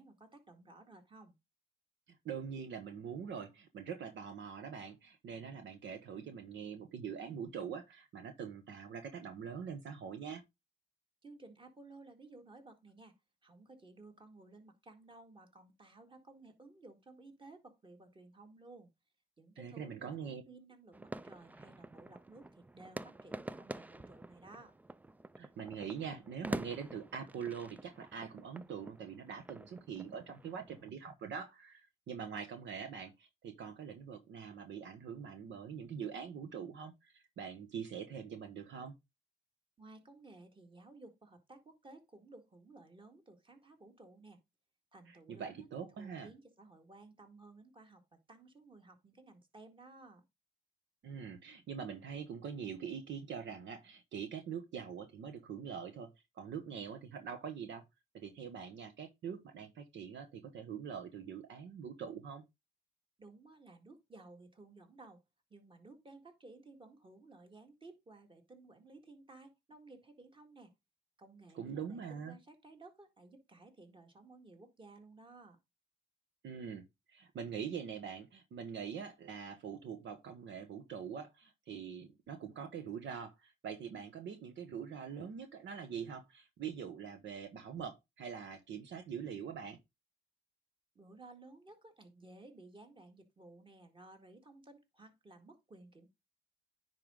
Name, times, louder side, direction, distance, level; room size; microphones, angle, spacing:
voice 1, 0.0-1.4 11.2-13.1 13.4-18.9 19.4-24.7 39.8-44.4 44.9-45.7 46.0-50.2 63.2-65.2 65.5-70.7 71.2-75.6 91.0-96.1, right 2 dB, 25° right, 1.9 m, -56 dB
voice 2, 2.2-10.4 19.6-20.4 25.4-38.9 45.1-46.3 51.0-56.1 56.4-57.8 58.1-62.4 71.5-72.4 76.4-89.8, right 7 dB, 70° right, 1.0 m, -44 dB
sound 1, 20.9-30.9, right 2 dB, 10° right, 0.3 m, -47 dB
9.8 x 3.9 x 3.7 m
cardioid pair, 90°, 20 cm